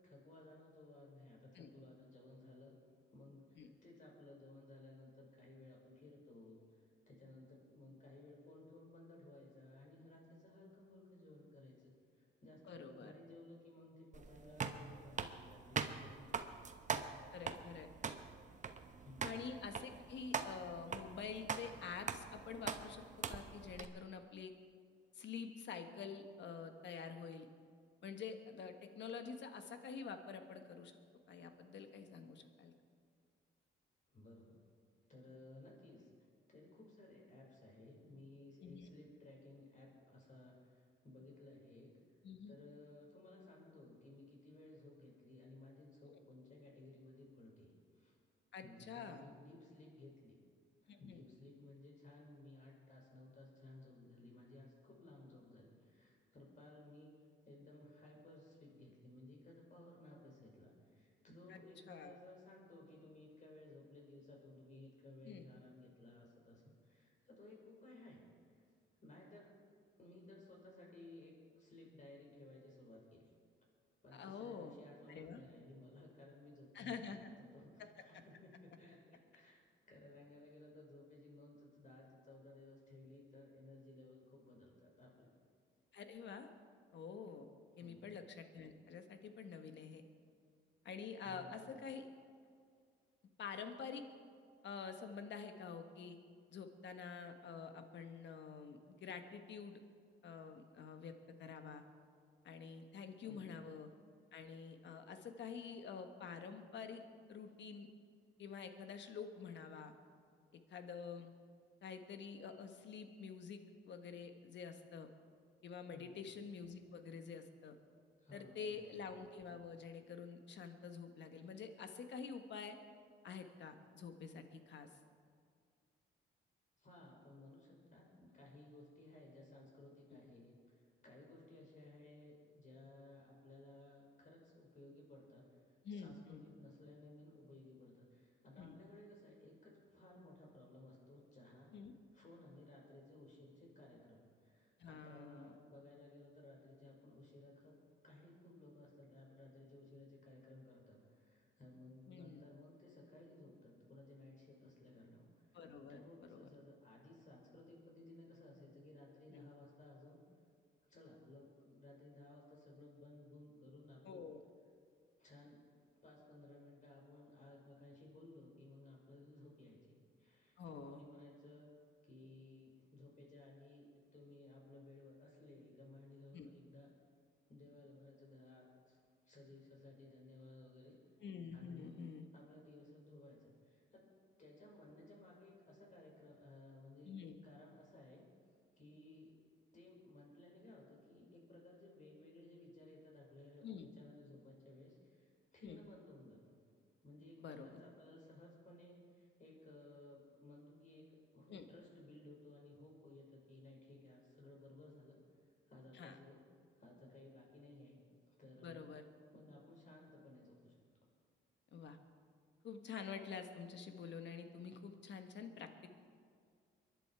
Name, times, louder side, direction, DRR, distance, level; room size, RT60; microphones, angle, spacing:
voice 1, 0.0-2.7 3.1-16.5 19.0-19.3 34.1-34.6 35.1-36.1 36.5-41.9 42.5-48.2 48.6-50.4 50.8-57.1 57.5-68.6 69.0-69.6 70.0-73.3 74.0-79.6 79.9-85.3 87.8-88.0 91.2-91.6 103.2-103.5 115.9-116.2 118.2-118.9 126.8-141.7 142.1-147.7 148.0-160.2 160.9-164.2 165.2-165.7 166.0-171.7 172.0-173.9 174.1-176.9 177.5-179.0 179.3-181.0 181.5-182.1 182.3-184.1 184.4-188.2 188.8-189.4 189.7-196.6 197.0-201.1 201.3-205.2 205.7-206.4 206.8-208.0 208.3-208.9 209.3-210.7, left 2 dB, 40° left, -1 dB, 5.4 m, -59 dB
voice 2, 12.7-13.1 17.3-17.9 19.2-23.0 23.3-24.5 25.1-27.5 28.0-30.9 31.3-32.7 38.6-38.9 42.2-42.5 46.1-46.2 48.5-49.2 50.9-51.2 61.5-61.6 61.9-62.2 65.2-65.4 74.1-74.8 75.1-75.4 76.7-77.3 77.8-77.9 85.9-86.5 86.9-87.5 87.8-90.0 90.8-92.1 93.4-94.0 94.6-96.2 96.5-99.8 100.2-101.1 101.4-101.8 102.4-103.9 104.3-107.0 107.3-107.9 108.4-109.9 110.5-111.3 111.8-115.1 115.6-117.8 118.3-122.8 123.2-124.9 135.8-136.4 138.6-138.8 141.7-141.9 144.8-145.6 152.1-152.4 155.5-156.0 156.3-156.5 159.3-159.4 164.0-164.4 170.6-171.0 176.3-176.5 181.2-182.3 187.0-187.4 193.6-193.9 195.6-195.8 197.4-197.8 201.5-201.7 205.9-206.2 208.6-209.0 211.7-212.0 212.6-215.9, left 6 dB, 65° left, 7 dB, 1.5 m, -48 dB
Stepping on wood, 14.1-23.9, right 5 dB, 40° right, 1.0 m, -43 dB
23.5 x 11.0 x 4.8 m, 2.1 s
cardioid pair, 90°, 20 cm